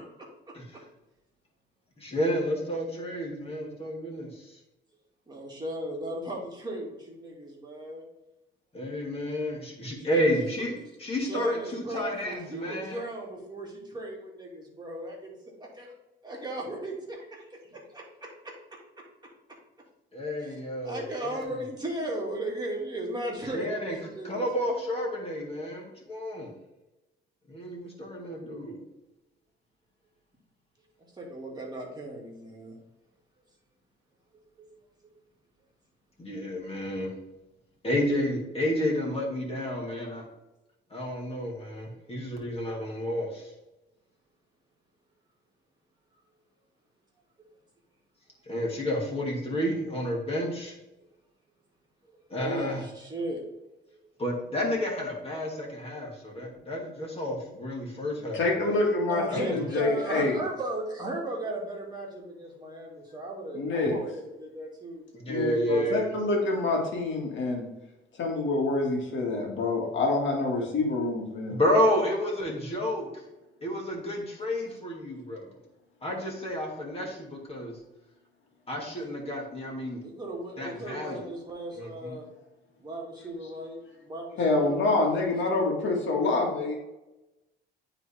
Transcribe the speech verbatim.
Yeah, let's talk trades, man. Let's talk business. Man, Shawty, it's not about the trade with you niggas, man. Hey, man. She, she, hey, she she started two tight ends, man. Before she trade with niggas, bro. I can, I can, I can already tell. Hey, yo. I can already tell what it is. It's not true. Yeah, they come up off Charbonnet, man. What you want? You ain't even starting that dude. Let's take a look at that Kennedy, man. Yeah, man. A J, A J done let me down, man. I, I don't know, man. He's the reason I done lost. Damn, she got forty-three on her bench. Uh, oh, shit. But that nigga had a bad second half, so that, that that's all really first half. Take a look at my team, Jay. Hey. Herbo got a better matchup against Miami, so I would have did that too. Yeah, yeah. Take a look at my team and tell me where Worthy fit at, bro. I don't have no receiver room for him. Bro, it was a joke. It was a good trade for you, bro. I just say I finesse you because I shouldn't have got, you know, I mean, that value. This last, mm-hmm. uh, wide receiver, right? Hell no, nigga, not over Chris Olave.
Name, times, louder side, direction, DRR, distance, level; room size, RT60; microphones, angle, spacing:
voice 1, 2.0-4.6 8.7-10.7 11.0-13.0 20.1-21.6 23.5-24.0 24.2-26.5 27.5-28.8 36.2-37.1 37.8-40.2 40.9-43.5 48.5-50.7 52.3-52.8 54.2-58.8 59.3-59.4 65.1-66.0 71.5-73.1 73.6-75.6 76.0-77.8 78.7-80.0 80.6-81.3 81.7-82.2, equal, 30° left, -2 dB, 2.4 m, -30 dB
voice 2, 5.3-8.0 10.0-10.7 11.2-15.3 15.7-15.9 16.2-17.5 17.9-19.0 20.4-20.6 20.8-24.5 31.1-32.8 52.1-53.4 59.0-65.0 80.0-82.3 82.8-84.9, right 1 dB, 20° right, -3 dB, 2.2 m, -36 dB
voice 3, 58.3-60.4 63.5-63.9 65.3-67.7 68.1-71.6 84.4-86.8, left 3 dB, 70° left, 0 dB, 2.0 m, -27 dB
9.1 x 3.9 x 3.4 m, 0.98 s
cardioid pair, 90°, 20 cm